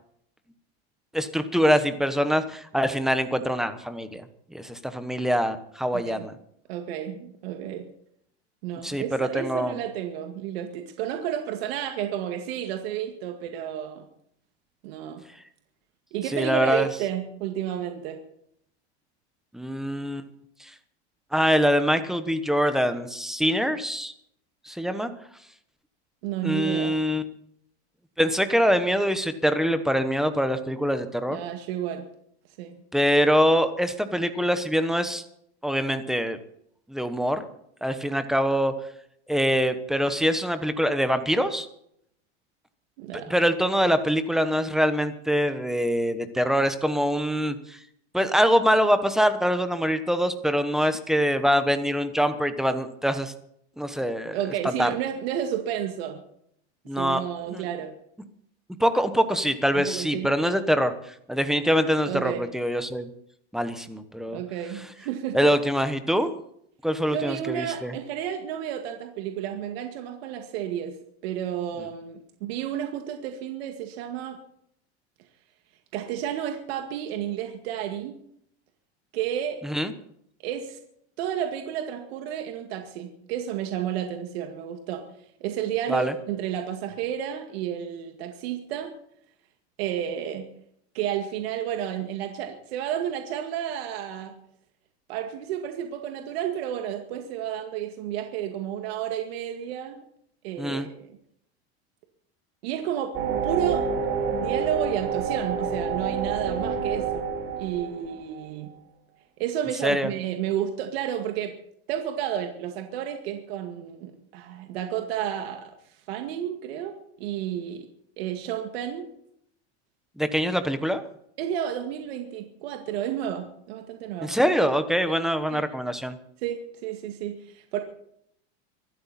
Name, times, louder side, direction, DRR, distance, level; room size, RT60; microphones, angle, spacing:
voice 1, 1.1-4.2 4.5-6.3 8.8-9.8 16.3-16.9 19.5-20.3 20.6-20.7 21.3-24.1 24.6-25.1 26.4-27.2 28.2-31.4 32.9-35.2 35.6-36.4 36.9-37.5 37.8-38.7 39.3-41.7 43.3-47.8 48.1-53.3 53.8-54.4 54.6-54.9 56.9-57.2 57.5-57.6 58.8-63.1 63.5-64.4 65.3-66.3 66.8-67.9 79.6-79.9 85.9-86.1 100.6-100.9 109.8-110.1 120.2-121.0 124.2-126.2, equal, ahead, 10 dB, 1.1 m, -24 dB
voice 2, 5.9-6.3 6.7-7.9 8.6-14.1 14.8-15.2 16.1-18.2 26.2-26.9 31.3-32.1 32.6-32.7 43.0-43.3 50.8-50.9 54.0-56.2 57.0-57.9 59.7-60.3 62.1-62.5 64.3-65.4 67.1-71.0 71.2-74.4 75.9-78.2 79.1-79.6 80.4-80.8 81.2-85.0 85.4-88.9 89.8-90.5 90.9-94.3 95.1-100.0 100.4-101.1 102.6-103.1 103.4-103.8 104.3-107.3 107.6-108.7 109.4-111.5 111.9-116.9 117.2-117.9 118.2-119.1 121.4-124.3 125.1-125.2 125.5-125.6 126.4-127.8, right 10 dB, 65° right, 4 dB, 2.2 m, -31 dB
sound 1, 103.1-108.4, right 5 dB, 35° right, 6.0 m, -28 dB
24.5 x 12.5 x 4.3 m, 0.71 s
supercardioid pair, 150°, 34 cm